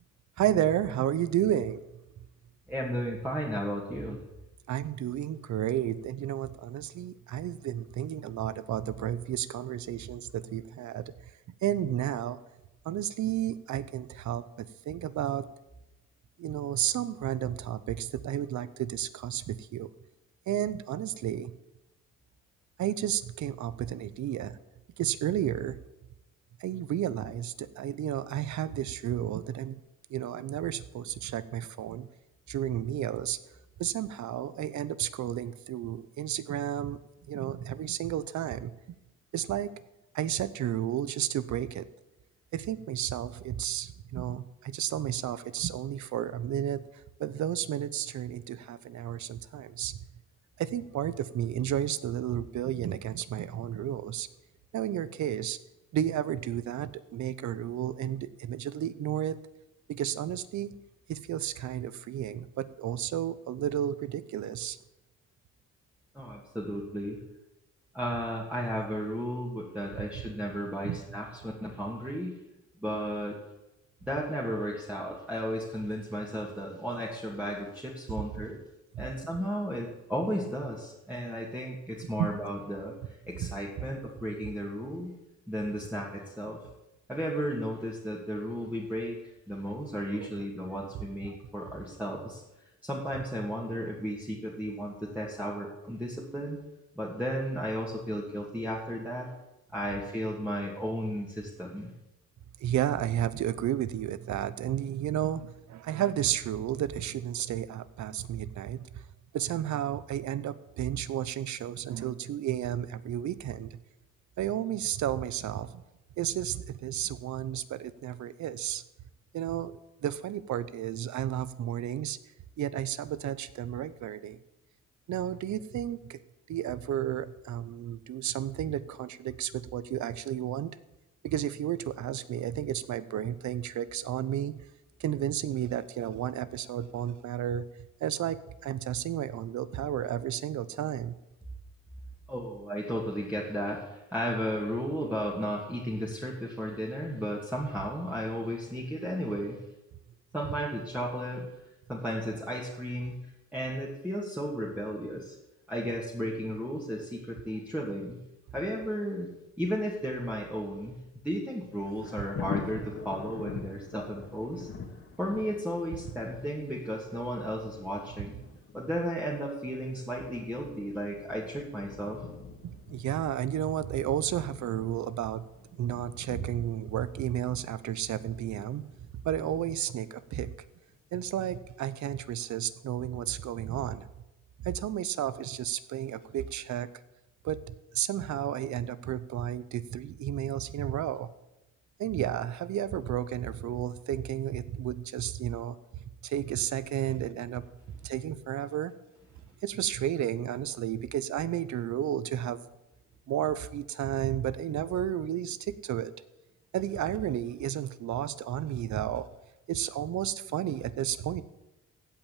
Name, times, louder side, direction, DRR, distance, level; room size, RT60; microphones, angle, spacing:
voice 1, 0.4-1.8 4.7-11.0 11.6-12.4 12.8-15.4 16.4-19.9 20.5-21.5 22.8-24.6 25.0-25.7 26.6-29.8 30.1-32.1 32.5-33.4 33.8-37.0 37.3-38.7 39.3-39.7 40.1-41.9 42.5-46.8 47.2-50.0 50.6-54.3 54.7-55.6 55.9-59.4 59.9-60.7 61.1-64.8 70.8-71.0 78.9-79.0 82.2-82.3 83.4-83.5 90.2-90.3 102.6-109.0 109.3-113.7 114.4-115.8 116.2-118.8 119.3-119.7 120.0-122.2 122.6-124.4 125.1-126.2 126.5-130.7 131.2-134.5 135.0-137.6 138.0-141.2 172.6-175.4 175.8-178.8 179.2-180.5 181.1-184.1 184.6-186.9 187.4-191.3 192.0-197.6 198.0-198.9 199.6-202.6 203.3-206.1 206.7-209.3 209.7-211.4, right 11 dB, 70° right, 16 dB, 0.9 m, -32 dB
voice 2, 2.7-4.2 66.1-67.2 67.9-72.3 72.8-73.4 74.1-78.6 79.0-82.9 83.3-85.1 85.5-86.6 87.1-89.2 89.5-92.4 92.8-96.6 97.0-99.3 99.7-101.9 142.3-149.6 150.3-151.5 151.9-153.2 153.5-155.4 155.7-158.2 158.5-159.3 159.6-161.0 161.2-164.7 165.2-168.4 168.7-172.2, equal, 5° right, -4 dB, 2.6 m, -34 dB
Thunder, 161.7-180.5 180.9-181.0, left 5 dB, 45° left, 2.2 m, -45 dB
15.5 x 5.7 x 8.9 m, 0.95 s
cardioid pair, 90°, 30 cm